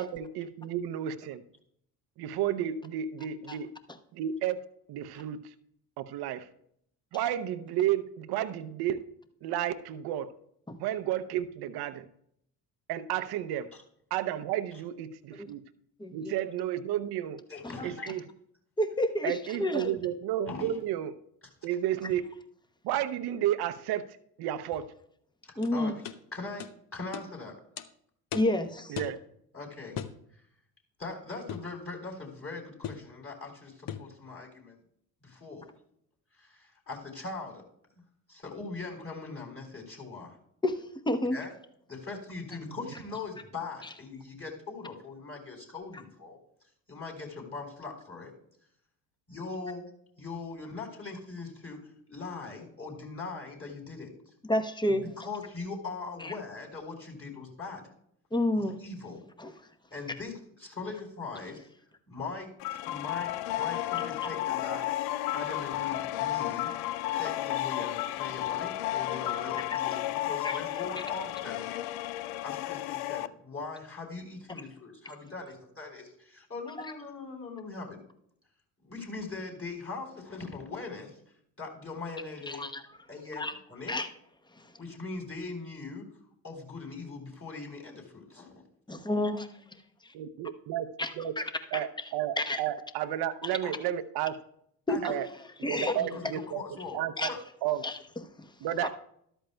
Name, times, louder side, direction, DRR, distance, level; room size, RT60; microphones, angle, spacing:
voice 1, 0.0-1.4 2.2-3.7 4.1-4.6 4.9-5.5 6.0-6.5 7.1-9.0 9.4-10.3 10.8-12.1 12.9-13.7 14.1-15.6 16.1-17.4 17.8-18.2 19.2-21.2 21.6-22.2 22.8-24.1 24.4-24.9 28.9-29.2 42.8-42.9 90.1-90.9 91.2-91.3 91.7-94.4 95.0-95.3 95.6-96.6 96.9-97.3 97.6-97.8 98.6-98.9, right 11 dB, 55° right, 10 dB, 0.7 m, -32 dB
voice 2, 16.0-16.3 17.6-17.9 18.8-20.0 25.6-25.9 28.3-28.9 40.6-41.4 54.4-55.1 56.2-56.3 58.3-58.8 59.4-59.5 70.4-70.6 82.5-82.8 83.4-83.5 83.9-84.1 84.6-84.7 88.9-89.4 91.0-91.1 91.4-91.5 92.4-92.6 94.9-95.0 95.6-95.9 97.2-97.3 97.8-98.0 98.4-98.5 98.8-98.9, left 1 dB, 10° left, 8 dB, 1.0 m, -29 dB
voice 3, 17.5-18.1 20.5-20.7 25.4-27.6 29.5-30.0 31.0-34.8 35.2-35.6 36.4-37.6 38.3-40.4 41.3-41.5 41.9-46.4 46.9-48.3 49.3-49.8 50.2-51.8 52.1-54.3 54.9-55.0 55.2-57.8 58.5-59.2 59.9-61.7 62.1-64.8 65.3-66.7 67.0-71.8 72.4-78.0 78.8-81.2 81.6-82.7 83.1-84.0 84.8-86.0 86.4-88.6 94.9-95.2 95.7-97.0 97.3-97.4, left 4 dB, 30° left, 1 dB, 3.7 m, -41 dB
sound 1, 25.6-25.7 26.0-26.2 26.6-26.7 27.1-27.3 27.8-27.9 28.3-28.6 29.0-29.2 30.0-30.2 31.5-31.7 32.8-33.1 33.9-34.1, left 8 dB, 50° left, 0.8 m, -38 dB
dead end street, 62.6-73.3, left 14 dB, 70° left, 0.5 m, -33 dB
13.0 x 12.0 x 2.2 m, 0.70 s
hypercardioid pair, 60°, 45 cm